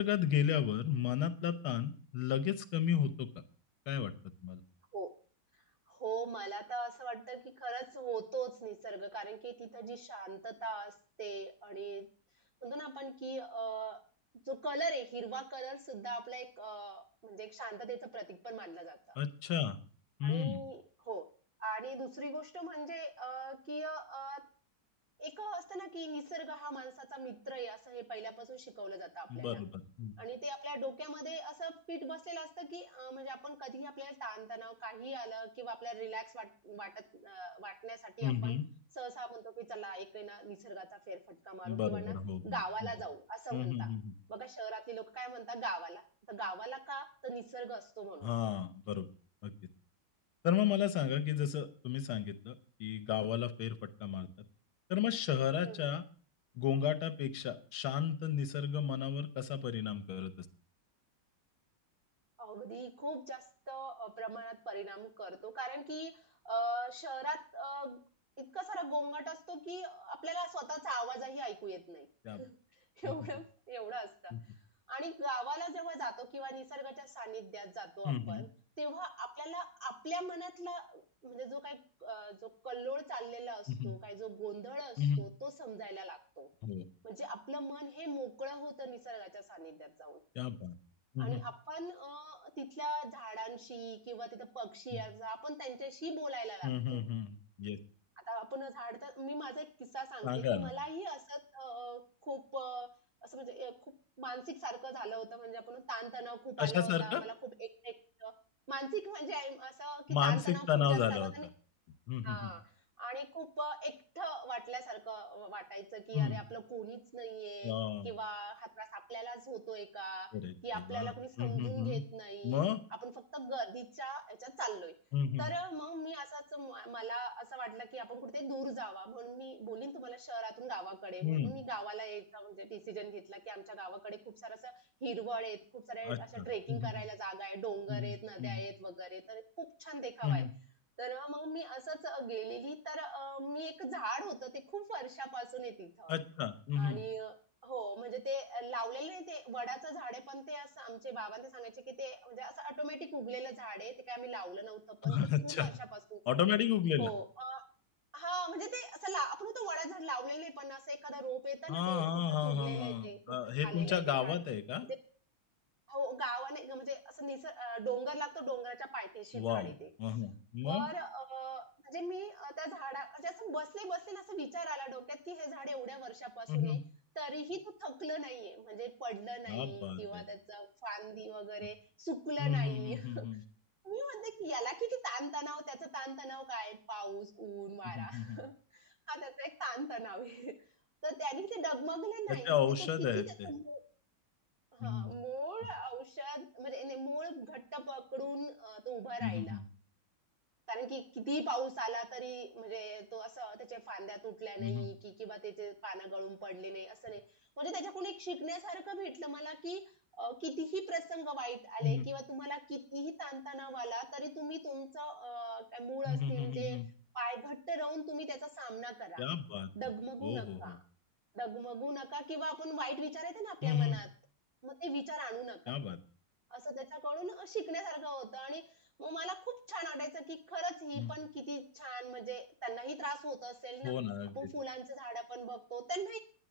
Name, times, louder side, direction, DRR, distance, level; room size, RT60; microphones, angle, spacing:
voice 1, 0.0-3.3 3.9-4.1 4.4-4.6 19.2-19.8 20.2-20.6 29.3-30.1 38.2-38.7 41.7-42.9 43.5-44.1 48.2-49.1 49.4-49.5 50.4-52.6 52.8-54.3 54.9-56.0 56.6-60.5 72.2-72.4 73.0-73.1 74.3-74.4 78.0-78.5 83.7-83.9 85.0-85.3 86.6-86.8 90.4-90.7 91.2-91.4 94.9-95.1 96.6-97.8 100.2-100.7 106.6-107.2 110.1-111.3 112.1-112.5 116.1-116.4 117.6-118.1 120.3-121.1 121.4-122.0 122.4-122.8 125.1-125.5 131.2-131.5 136.1-136.9 137.9-138.1 138.4-138.6 140.2-140.5 146.1-147.0 155.0-155.7 156.3-157.1 161.7-164.9 169.3-170.9 176.5-176.8 179.5-180.2 182.4-183.4 187.8-188.4 192.3-193.5 194.8-195.1 199.2-199.6 204.6-204.9 211.8-212.1 216.1-216.9 219.2-219.7 220.2-220.8 223.6-224.0 225.7-226.0 231.0-231.1 233.8-234.4, left 10 dB, 85° left, 11 dB, 1.7 m, -33 dB
voice 2, 5.9-12.1 12.6-14.0 14.4-19.2 20.2-21.2 21.6-24.4 25.2-29.6 30.2-38.6 39.0-42.1 42.4-43.9 44.3-48.3 55.6-55.8 62.4-68.0 68.4-72.1 72.3-72.5 73.0-74.3 74.9-78.5 78.8-86.5 87.0-90.2 91.2-97.0 98.3-99.7 99.9-102.9 103.2-103.7 104.2-107.9 108.2-108.3 108.7-111.5 112.2-112.6 113.0-117.7 118.0-120.3 120.6-122.6 123.0-124.9 125.4-140.4 141.0-146.1 146.8-147.3 147.6-155.2 155.4-156.4 157.0-157.6 158.1-163.4 163.6-164.4 165.9-169.9 170.6-176.8 177.2-183.3 183.8-190.5 191.0-193.8 194.7-199.6 200.7-207.2 207.6-209.8 210.2-216.8 217.1-219.3 219.7-220.8 221.3-224.1 224.6-225.8 226.5-228.6 229.0-233.9 234.3-236.2, right 2 dB, 65° right, 6 dB, 0.5 m, -41 dB
10.5 x 9.8 x 6.0 m, 0.41 s
omnidirectional pair, 2.2 m